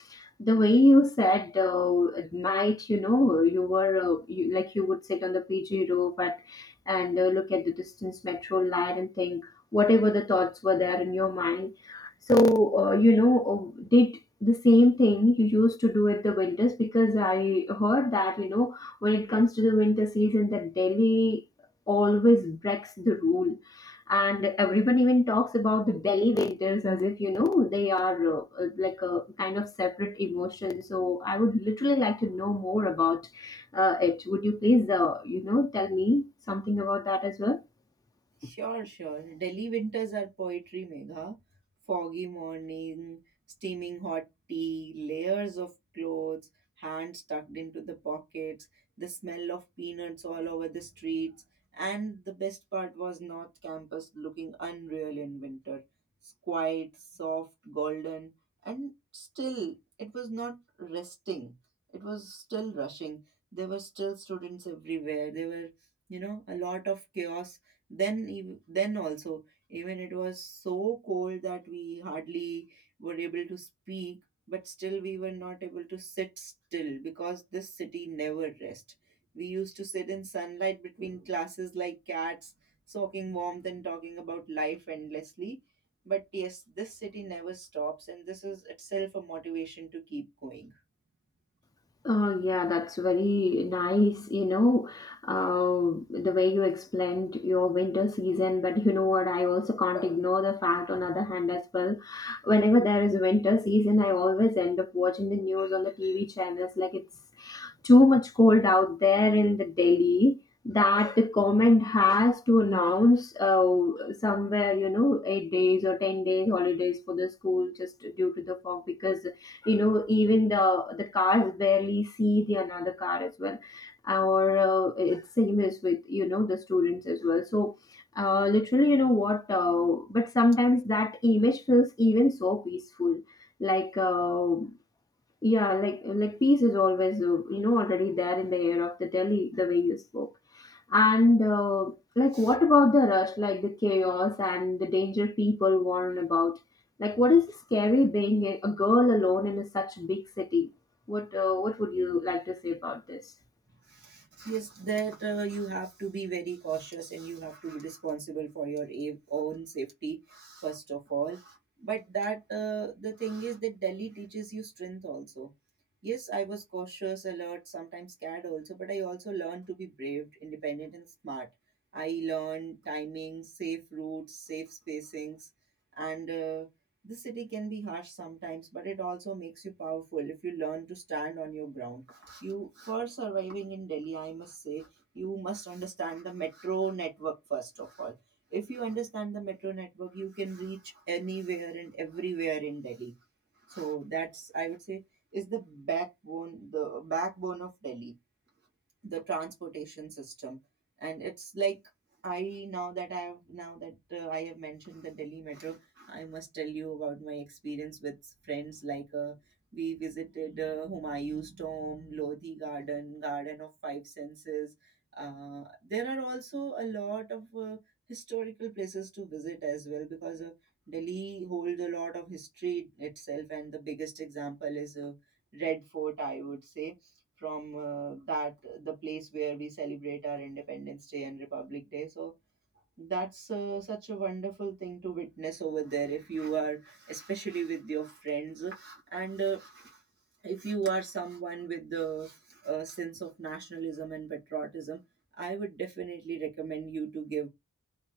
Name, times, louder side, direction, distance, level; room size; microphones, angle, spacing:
voice 1, 0.1-21.4 21.9-37.6 92.0-107.0 107.4-127.7 128.2-133.2 133.6-134.7 135.4-140.3 140.9-146.6 147.0-150.7 151.1-153.2, left 2 dB, 15° left, 0.5 m, -25 dB
voice 2, 38.4-41.4 41.9-43.2 43.6-46.4 46.8-48.6 49.0-51.3 51.7-55.8 56.5-56.9 57.2-58.3 58.6-61.5 61.9-63.2 63.5-65.7 66.1-67.6 67.9-69.4 69.7-74.2 74.5-78.8 79.3-82.5 82.9-85.6 86.0-90.7 142.3-142.5 153.9-165.5 166.0-171.5 171.9-175.5 176.0-176.7 177.0-184.9 185.1-188.1 188.5-193.1 193.7-195.0 195.3-198.2 199.0-200.6 201.0-201.8 202.2-208.2 208.4-209.3 209.7-214.7 215.1-217.8 218.1-220.5 220.9-225.1 225.5-226.9 227.4-232.3 233.0-240.0 240.4-245.0 245.4-247.5, right 6 dB, 50° right, 2.0 m, -36 dB
3.6 x 3.2 x 4.3 m
head